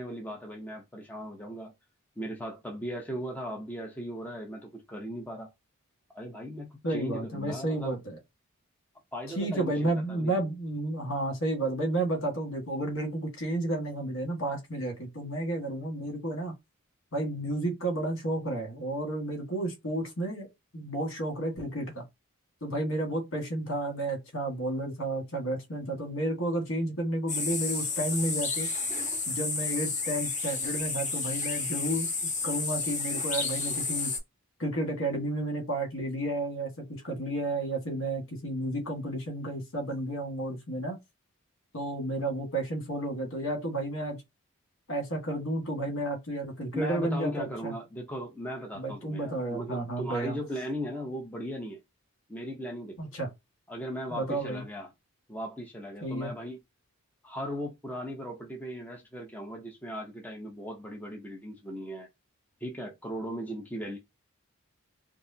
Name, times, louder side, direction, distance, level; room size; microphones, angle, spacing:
voice 1, 0.0-1.7 2.2-5.5 6.1-8.0 9.1-10.4 46.7-51.8 52.3-53.1 53.7-54.9 55.3-56.6 57.2-62.1 62.6-64.0, equal, 5° left, 0.7 m, -38 dB
voice 2, 6.8-8.2 9.4-16.5 17.1-20.5 20.7-22.0 22.6-28.7 29.3-32.1 32.4-34.1 34.6-36.7 37.0-41.0 41.7-44.2 44.9-47.7 48.7-50.4 53.0-53.3 54.1-54.6 56.0-56.3, right 1 dB, 65° left, 1.7 m, -31 dB
sound 1, 27.3-34.2, left 4 dB, 35° left, 1.4 m, -31 dB
4.7 x 2.0 x 2.7 m
head